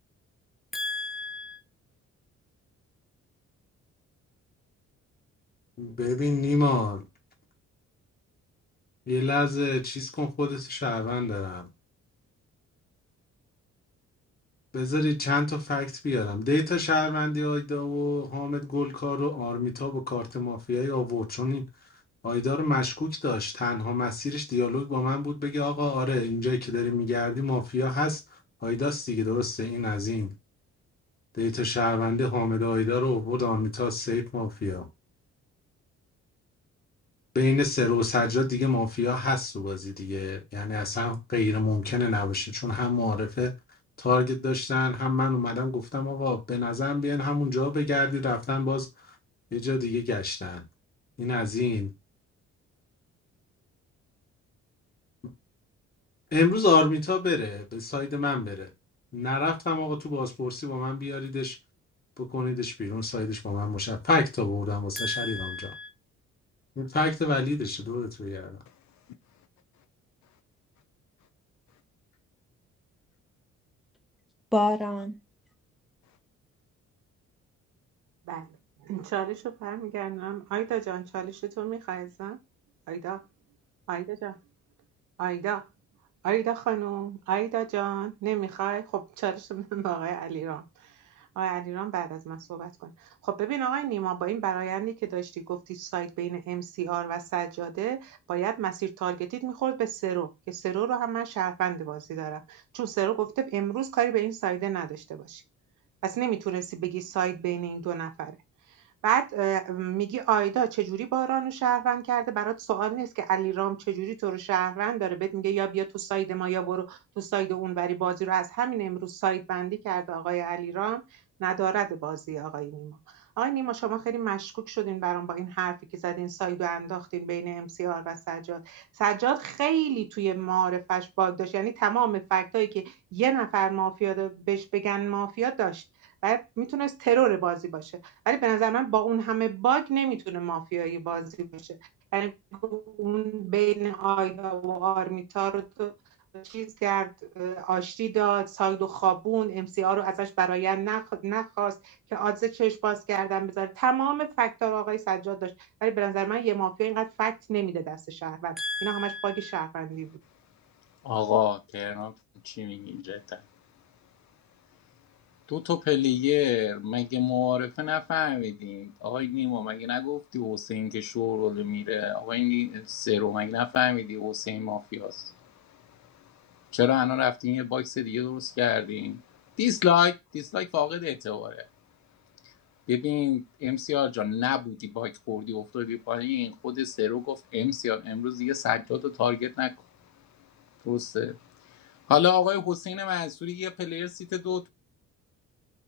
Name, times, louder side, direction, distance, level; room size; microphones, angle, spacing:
voice 1, 0.7-1.6 65.0-65.9 74.5-75.1 158.6-159.5, left 2 dB, ahead, 0.5 m, -30 dB
voice 2, 5.8-7.0 9.1-11.7 14.7-21.6 22.2-28.2 28.6-30.3 31.3-34.9 37.3-43.5 44.0-48.9 49.5-50.6 51.2-51.9 56.3-58.7 59.1-61.6 62.2-65.7 66.8-68.6, left 3 dB, 30° left, 1.3 m, -27 dB
voice 3, 78.8-82.4 82.9-83.2 83.9-84.4 85.2-85.6 86.2-90.6 91.4-92.9 93.2-105.4 106.0-108.4 109.0-121.0 121.4-123.0 123.4-135.8 136.2-137.9 138.3-141.6 142.1-145.9 146.3-155.5 155.8-158.6 158.8-160.2, right 10 dB, 85° right, 0.7 m, -29 dB
voice 4, 161.0-162.1 162.4-163.4 165.5-175.3 176.7-179.2 179.6-181.7 182.9-189.7 190.8-191.4 192.1-194.7, left 11 dB, 70° left, 0.5 m, -27 dB
2.9 x 2.7 x 4.1 m
cardioid pair, 90°, 30 cm